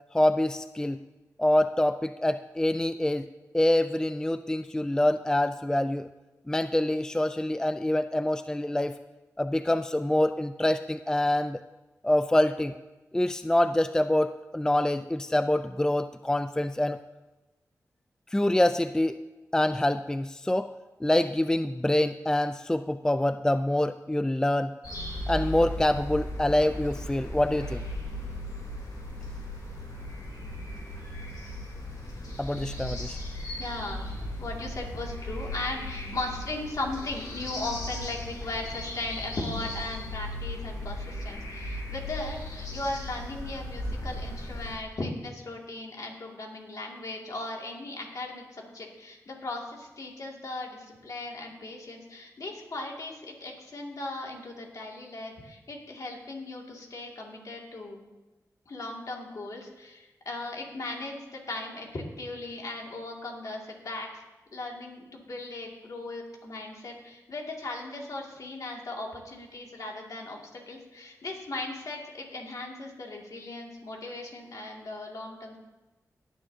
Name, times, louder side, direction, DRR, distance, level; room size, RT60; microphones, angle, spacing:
voice 1, 0.1-1.0 1.4-3.3 3.5-6.1 6.5-9.0 9.4-11.6 12.0-12.7 13.1-17.0 18.3-19.2 19.5-20.7 21.0-24.7 25.3-27.8 32.4-33.2, left 1 dB, 10° left, 11 dB, 0.3 m, -25 dB
sound 1, 24.8-44.7, left 1 dB, 85° left, 3.2 m, -37 dB
voice 2, 33.6-58.0 58.7-64.2 64.5-75.6, left 2 dB, 60° left, 0 dB, 2.2 m, -37 dB
17.5 x 9.7 x 2.7 m, 1.1 s
wide cardioid pair, 75°, 6 cm